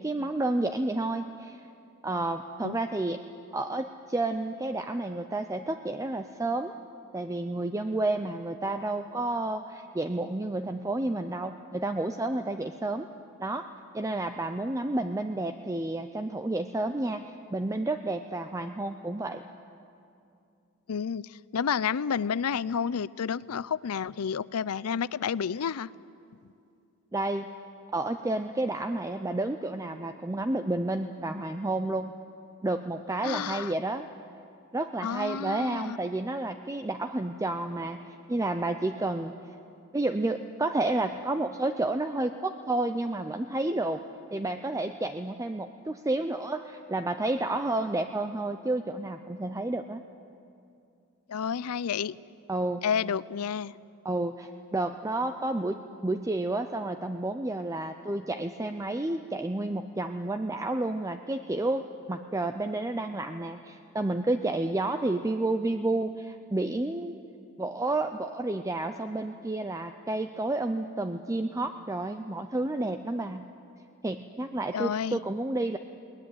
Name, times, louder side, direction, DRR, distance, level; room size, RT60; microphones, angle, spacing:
voice 1, 0.0-1.6 2.0-3.2 3.5-6.7 7.1-13.1 13.4-13.7 13.9-19.4 27.1-27.5 27.9-32.1 32.6-34.1 34.7-38.0 38.3-39.3 39.9-44.0 44.3-50.0 52.5-52.8 54.0-67.2 67.6-73.5 74.0-75.8, right 2 dB, 15° right, 7 dB, 0.5 m, -30 dB
voice 2, 20.9-25.9 33.2-33.7 35.0-36.0 51.3-52.2 52.8-53.7 74.7-75.2, left 7 dB, 85° left, 20 dB, 0.5 m, -30 dB
20.5 x 19.5 x 9.5 m, 2.6 s
head